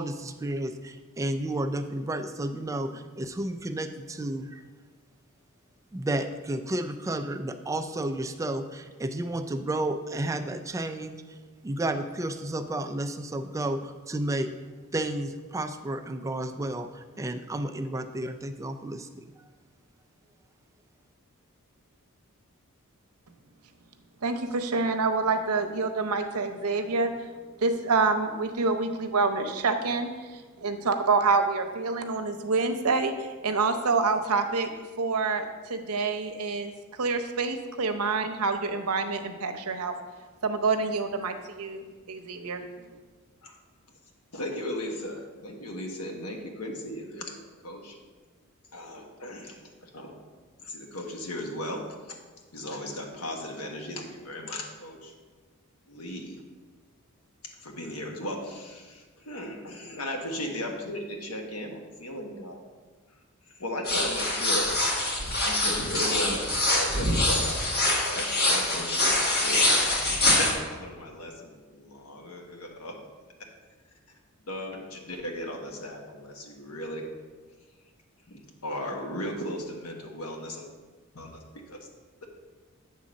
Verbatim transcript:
this experience, and you are definitely right. So, you know, it's who you connected to that can clear the clutter, but also yourself. If you want to grow and have that change, you got to clear some stuff out and let some stuff go to make things prosper and grow as well. And I'm going to end right there. Thank you all for listening. Thank you for sharing. I would like to yield the mic to Xavier. This um, we do a weekly wellness check-in and talk about how we are feeling on this Wednesday. And also our topic for today is clear space, clear mind, how your environment impacts your health. So I'm going to go ahead and yield the mic to you, Xavier. Thank you, Elisa. Thank you, Elisa. And thank you, Quincy, Coach. Uh, I see the coaches here as well. He's always got positive energy. Thank you very much, Coach Lee, for being here as well. Hmm. And I appreciate the opportunity to check in. I'm feeling uh, well. I think I'm my lesson long ago. Don't dare get all this stuff unless you really are real close to mental wellness.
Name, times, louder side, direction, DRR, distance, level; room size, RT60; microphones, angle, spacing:
voice 1, 0.0-4.6 5.9-11.2 11.6-14.5 14.9-19.2, right 1 dB, 15° right, 8 dB, 0.3 m, -32 dB
voice 2, 24.2-27.1 27.6-34.7 35.0-36.7 37.0-39.9 40.4-42.6, right 4 dB, 85° right, 6 dB, 0.7 m, -27 dB
voice 3, 44.3-48.0 48.7-50.1 50.6-51.8 52.5-55.1 55.9-56.4 57.6-62.6 63.6-64.7 65.4-72.9 74.5-77.0 78.3-80.7 81.1-81.3 81.7-81.8, left 1 dB, 80° left, 2 dB, 1.2 m, -36 dB
sound 1, 63.8-70.5, left 1 dB, 45° left, 1.6 m, -24 dB
8.5 x 3.7 x 6.3 m, 1.4 s
head